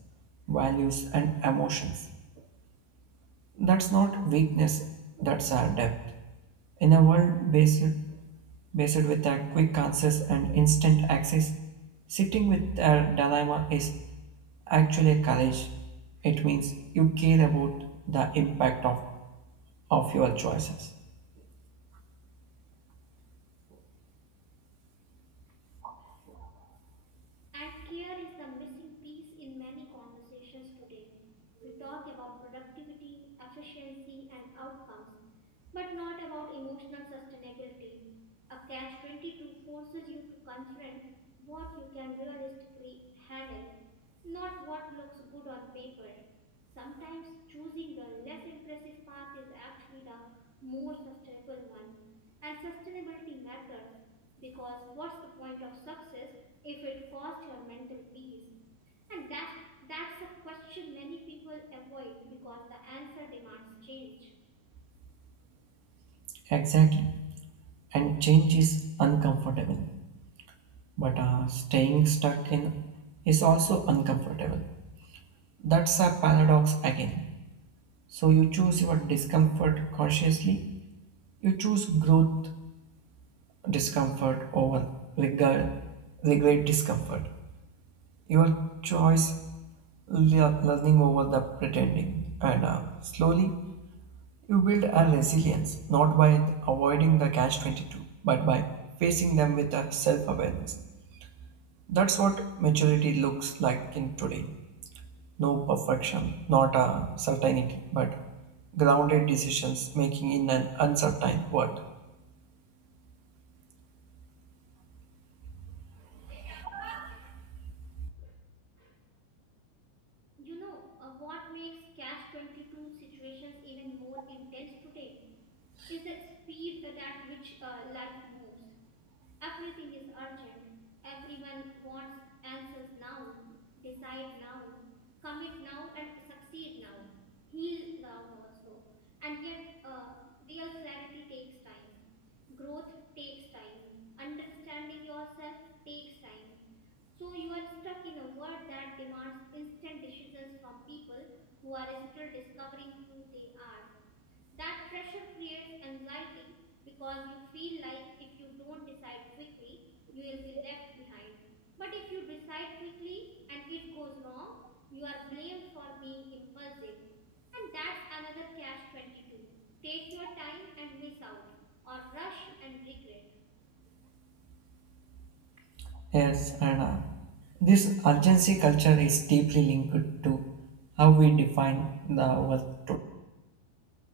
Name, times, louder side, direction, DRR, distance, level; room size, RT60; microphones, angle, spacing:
voice 1, 0.5-2.0 3.6-4.9 5.2-6.0 6.8-8.0 8.7-11.6 12.1-13.9 14.7-15.7 16.2-17.8 18.1-19.0 19.9-20.9 25.8-26.0 66.5-67.1 67.9-69.9 71.0-72.8 73.3-74.6 75.6-77.3 78.1-80.7 81.4-82.4 83.6-84.9 85.2-85.8 86.2-87.3 88.3-89.3 90.1-92.9 93.1-93.7 94.5-98.7 99.0-100.8 101.9-104.5 105.4-108.2 108.7-111.8 116.3-117.2 125.8-125.9 176.1-177.1 177.6-180.5 181.0-183.0, right 7 dB, 70° right, 5 dB, 3.5 m, -25 dB
voice 2, 27.5-31.2 31.6-35.2 35.7-38.1 38.5-41.1 41.4-43.8 44.2-46.3 46.7-52.1 52.4-54.0 54.4-58.5 59.1-64.4 118.2-118.3 118.8-119.0 120.4-125.3 125.9-128.7 129.4-130.8 131.0-133.5 133.8-134.9 135.2-137.2 137.5-138.9 139.2-142.0 142.5-146.6 147.2-151.4 151.6-154.0 154.5-156.5 156.8-159.8 160.1-161.5 161.8-167.1 167.5-171.6 171.8-173.3 175.6-175.7, right 1 dB, 15° right, 0 dB, 3.8 m, -46 dB
29.5 x 20.0 x 7.3 m, 1.0 s
omnidirectional pair, 5.3 m